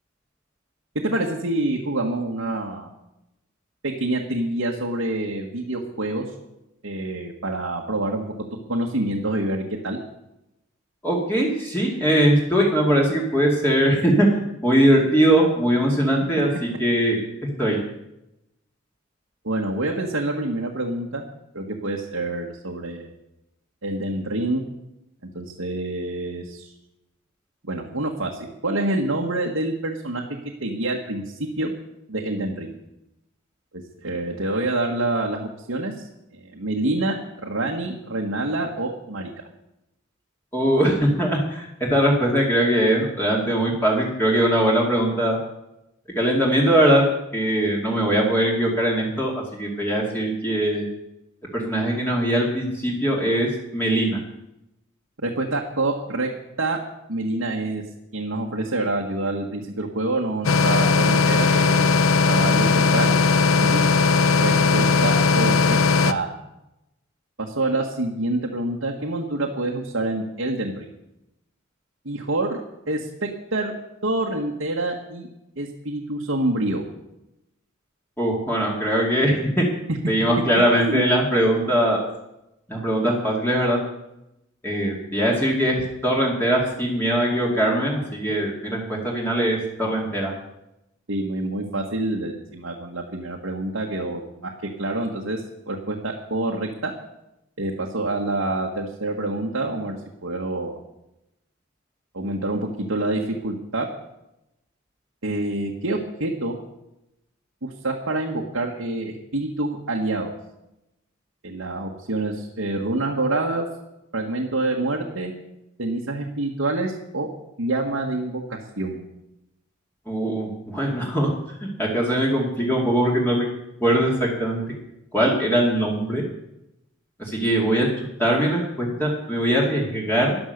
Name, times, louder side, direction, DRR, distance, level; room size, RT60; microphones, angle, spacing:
voice 1, 0.9-2.9 3.8-6.3 6.8-8.2 8.7-10.0 19.4-21.2 21.5-23.1 23.8-24.6 25.3-26.7 27.6-30.2 30.6-31.7 32.1-32.7 33.7-36.1 36.3-39.3 55.2-56.3 56.6-56.8 57.1-57.8 58.1-62.0 62.3-63.1 63.6-63.9 64.4-65.8 66.0-66.4 67.4-70.9 72.0-72.6 72.9-73.7 74.0-75.3 75.6-76.8 80.8-81.0 91.1-96.9 97.6-100.0 100.2-100.8 102.1-103.9 105.2-106.6 107.6-110.3 111.4-113.7 114.1-115.3 115.8-117.3 117.6-119.0, right 2 dB, 75° right, -1 dB, 1.6 m, -27 dB
voice 2, 11.0-14.3 14.6-17.8 40.5-45.4 46.1-47.0 47.3-50.8 51.5-54.2 78.2-79.6 80.1-82.1 82.7-83.8 84.6-90.3 120.1-121.3 121.6-123.4 123.8-124.6 125.1-126.2 127.2-127.9 128.2-130.3, right 1 dB, 10° left, -3 dB, 2.4 m, -21 dB
sound 1, 60.4-66.1, left 4 dB, 75° left, 0.7 m, -18 dB
13.0 x 11.0 x 6.6 m, 0.87 s
head